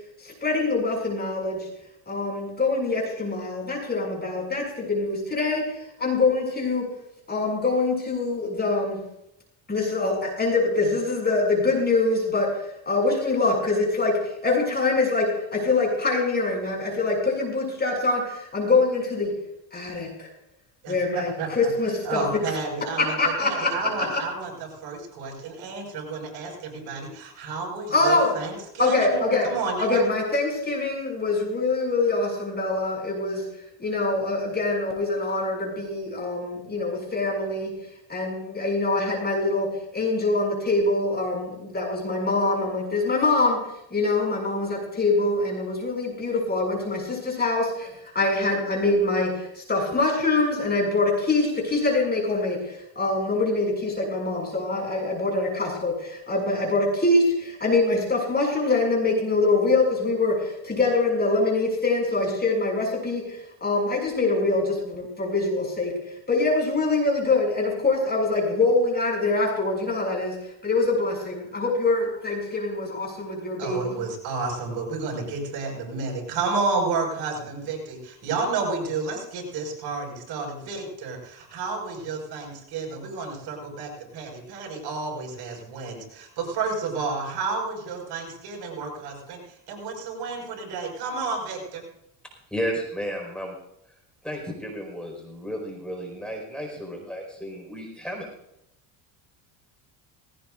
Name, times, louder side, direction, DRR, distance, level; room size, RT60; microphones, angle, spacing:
voice 1, 0.2-1.7 2.1-6.9 7.3-9.0 9.7-12.5 12.9-19.3 19.7-20.3 20.9-22.4 23.0-23.7 24.0-24.2 27.9-28.3 28.8-29.5 29.8-33.4 33.8-37.7 38.1-43.6 43.9-70.4 70.6-74.0, left 3 dB, 20° left, -1 dB, 7.0 m, -24 dB
voice 2, 20.8-21.7 22.0-30.1 73.6-89.4 89.7-91.8, right 4 dB, 65° right, 0 dB, 5.6 m, -31 dB
voice 3, 92.5-93.5 94.2-98.2, equal, ahead, 0 dB, 4.9 m, -33 dB
19.0 x 17.5 x 2.6 m, 0.79 s
supercardioid pair, 105°, 43 cm